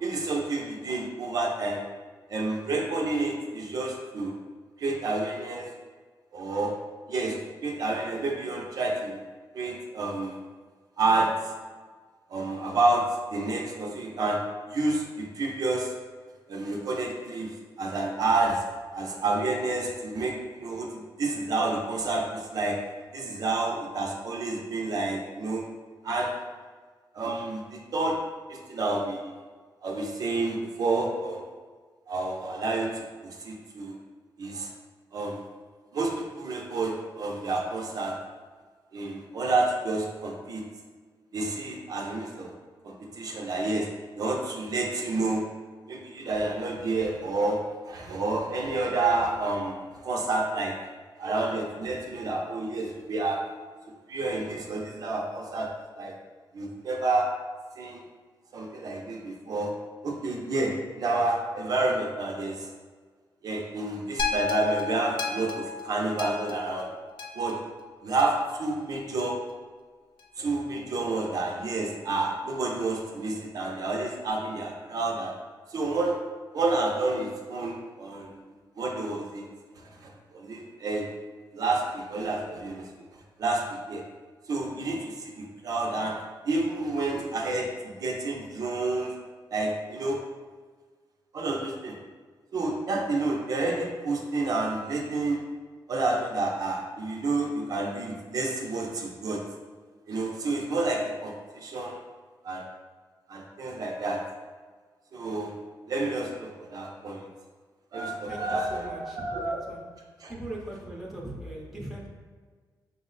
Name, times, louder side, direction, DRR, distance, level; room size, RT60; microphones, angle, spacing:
voice 1, 0.0-1.8 2.3-4.3 4.8-5.7 6.3-6.7 7.1-7.4 7.6-9.2 9.5-10.4 11.0-11.5 12.3-13.0 13.3-14.4 14.7-15.9 16.5-18.6 18.9-22.8 23.1-25.6 26.0-26.3 27.1-28.2 28.5-29.3 29.8-31.4 32.1-33.9 34.4-34.7 35.1-35.4 35.9-38.1 38.9-40.6 41.3-42.5 42.8-43.9 44.2-45.4 45.9-50.7 51.2-53.4 54.1-55.7 56.0-56.1 56.5-57.3 57.8-58.0 58.5-59.7 60.0-62.7 63.4-66.9 67.4-67.6 68.0-69.4 70.4-75.3 75.7-76.1 76.5-78.3 78.8-79.5 79.8-81.1 81.5-82.9 83.4-84.0 84.5-86.2 86.5-89.1 89.5-90.2 91.3-91.9 92.5-95.4 95.9-99.4 100.1-101.9 102.4-102.6 103.3-104.2 105.1-105.5 105.9-107.3 107.9-109.6 110.2-110.3, right 2 dB, 50° right, -1 dB, 0.5 m, -29 dB
sound 1, 64.2-68.5 69.2-69.3, left 5 dB, 75° left, 0.5 m, -34 dB
voice 2, 108.3-109.8 110.3-112.1, right 1 dB, ahead, -3 dB, 0.6 m, -39 dB
5.4 x 2.1 x 3.8 m, 1.5 s
wide cardioid pair, 175°, 8 cm